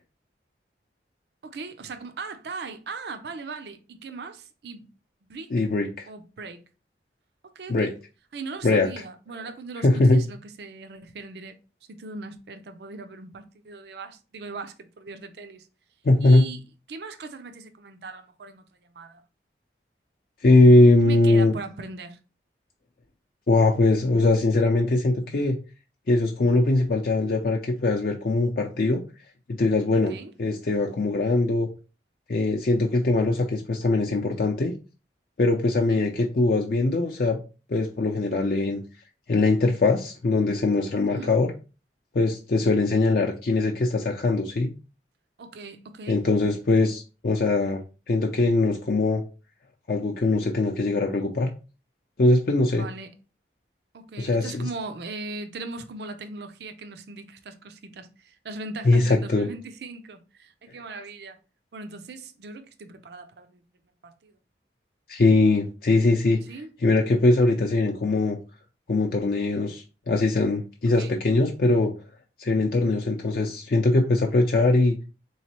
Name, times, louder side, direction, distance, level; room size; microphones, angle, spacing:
voice 1, 1.4-4.9 5.3-5.7 6.1-6.6 7.4-7.9 8.3-11.6 11.9-15.7 16.2-16.6 16.9-19.2 21.0-22.2 29.9-30.3 35.9-36.0 41.1-41.3 45.4-46.2 52.7-53.1 53.9-61.4 61.7-63.6 64.0-64.4 66.5-66.7 70.9-71.2, right 3 dB, 70° right, 0.5 m, -39 dB
voice 2, 5.5-6.1 7.7-7.9 8.6-8.9 9.8-10.2 16.0-16.5 20.4-21.5 23.5-25.6 26.1-29.0 29.6-30.1 30.4-31.7 32.3-34.7 35.4-37.4 37.7-38.8 39.3-41.5 42.1-44.7 46.1-49.2 49.9-51.5 52.2-52.8 54.2-54.7 58.8-59.5 65.1-66.4 66.8-68.4 68.9-71.9 72.4-75.0, left 2 dB, 55° left, 0.4 m, -21 dB
4.0 x 3.1 x 2.9 m
head